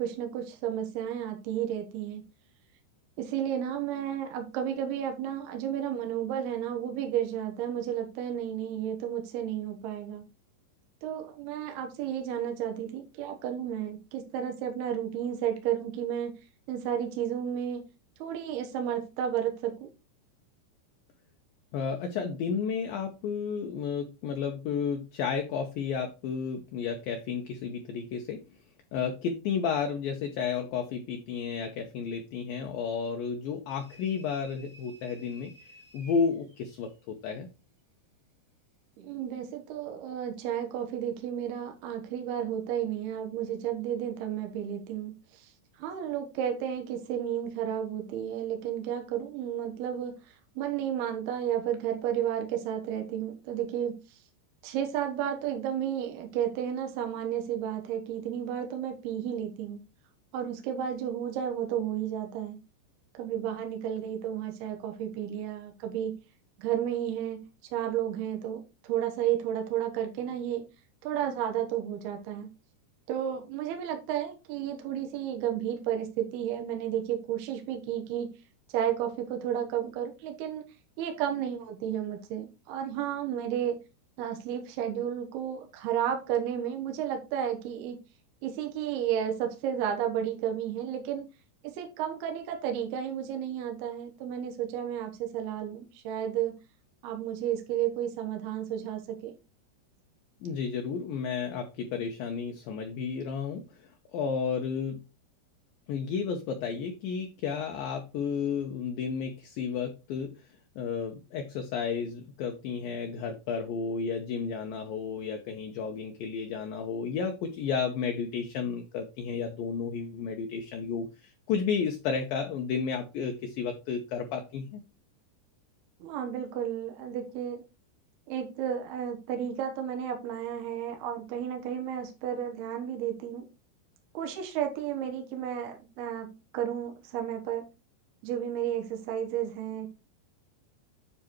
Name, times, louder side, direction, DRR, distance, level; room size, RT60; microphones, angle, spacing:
voice 1, 0.0-2.2 3.2-10.2 11.0-16.3 16.7-17.8 18.2-19.9 39.0-45.5 45.8-54.2 54.6-59.8 60.3-62.6 63.2-66.1 66.6-70.6 71.0-72.5 73.1-78.3 78.7-80.6 81.0-83.8 84.2-88.0 88.4-91.3 91.6-96.6 97.0-99.3 126.0-127.6 128.3-133.5 134.1-137.6 138.2-139.9, right 10 dB, 70° right, 4 dB, 2.8 m, -32 dB
voice 2, 21.7-28.4 28.9-37.5 100.4-105.0 105.9-110.3 110.8-124.8, left 6 dB, 80° left, 5 dB, 2.1 m, -32 dB
sound 1, 33.7-37.0, right 1 dB, 25° right, 2.1 m, -54 dB
9.7 x 3.8 x 4.5 m, 0.28 s
omnidirectional pair, 5.2 m